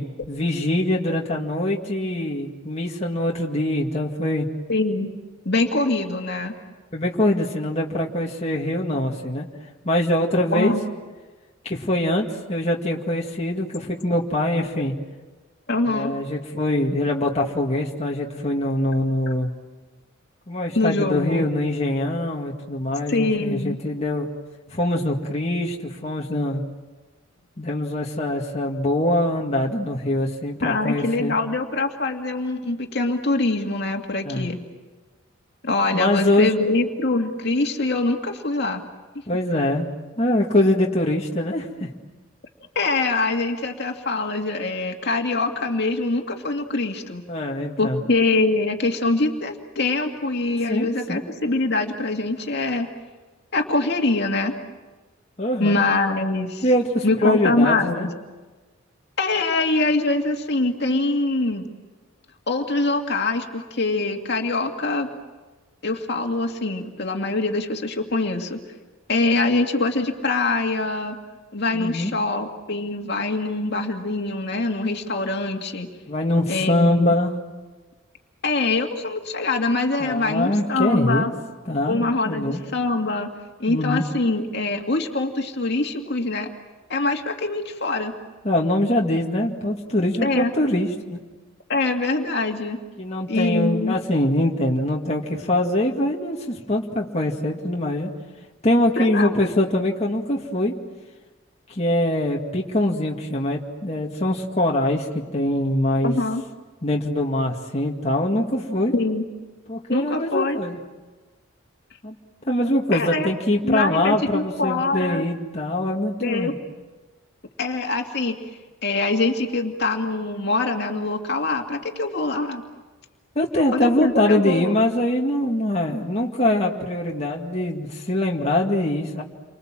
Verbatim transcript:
vigília durante a noite e missa no outro dia. Então foi, Sim, bem corrido, né? foi bem corrido, assim, não deu para conhecer Rio não, assim, né? Mas da outra vez, Aham, que foi antes, eu já tinha conhecido, que eu fui com meu pai, enfim. É, a aham, gente foi, ele é botafoguense, então a gente foi no, no, no, como é o no estádio do Rio, no jogo. Engenhão e tudo mais, enfim, a Sim, gente deu, fomos no Cristo, fomos no, demos essa, essa boa andada no Rio, assim, para ah, que conhecer. legal, deu para fazer um, um pequeno turismo, né, por É. aqui. Olha, Mas você hoje, veio pro Cristo e eu nunca fui lá. pois é, é coisa de turista, né? É, a gente até fala, já, é, carioca mesmo nunca foi no Cristo, É, então, porque é questão de ter tempo e às sim, vezes até sim, acessibilidade pra gente é, é a correria, né? aham. E Mas outras me conta prioridades, mais. né? É, e às vezes assim, tem outros locais, porque carioca, eu falo assim, pela maioria das pessoas que eu conheço, é, a gente gosta de praia, vai num Uhum. shopping, vai num barzinho, né, num restaurante. Vai num samba. É, eu não sou muito chegada, mas é, vai num Ah, que isso? samba, Tá, uma tá roda de bom. samba. Então, Uhum. assim, é, os pontos turísticos, né, é mais para quem vem de fora. Ah, o nome já diz, né? Ponto turístico é ponto É, turístico, né? é verdade. Que não tem, o- E assim, entenda, não tem o que fazer e vai nesses pontos para conhecer e tudo mais, né? Tem um aqui em João legal. Pessoa também que eu nunca fui, que é Picãozinho que chama. É- é- são os corais que tem mais Aham, dentro do mar assim e tal. Eu nunca fui, sim. porque é a Nunca mesma foi. coisa. É a mesma coisa, tem que ir para Na lá gente para de você poder ir fora, e tal. É muito. é, é, assim, é, a gente que tá no, mora, né, no local, ah, pra que que eu vou lá? Eu tenho Quando até eu vontade quiser, eu de ir, mas vou. aí não, não é, nunca é a prioridade de se lembrar de ir, sabe?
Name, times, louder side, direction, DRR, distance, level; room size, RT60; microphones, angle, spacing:
voice 1, 0.0-4.5 6.9-9.5 9.8-10.7 11.6-14.9 15.9-19.5 20.5-24.3 24.7-26.6 27.6-31.3 34.2-34.5 35.9-36.6 39.3-41.9 47.3-48.0 50.7-51.2 55.4-55.8 56.6-58.1 71.7-72.1 76.1-77.3 80.0-81.3 81.7-82.6 83.7-84.0 88.4-91.2 93.0-98.1 98.6-100.7 101.8-106.2 106.8-108.9 109.7-110.8 112.0-112.2 112.5-116.5 123.4-129.2, left 1 dB, 30° left, -1 dB, 2.2 m, -23 dB
voice 2, 4.7-5.1 5.5-6.5 10.5-10.8 15.7-16.1 20.7-21.5 23.1-23.8 30.6-34.6 35.6-38.8 42.8-47.2 47.8-52.9 53.5-54.5 55.6-56.6 57.0-58.1 59.2-61.7 62.5-65.1 65.8-68.6 69.1-71.2 71.5-75.9 76.5-77.1 78.4-81.3 81.9-83.3 83.6-86.5 86.9-88.1 90.2-90.5 91.7-92.8 93.3-93.9 99.0-99.5 106.0-106.4 108.9-109.2 109.9-110.6 112.9-113.3 113.6-115.2 116.2-116.5 117.6-118.4 118.8-122.6 123.7-124.7, left 2 dB, 55° left, 3 dB, 2.3 m, -24 dB
30.0 x 25.0 x 7.5 m, 1.3 s
head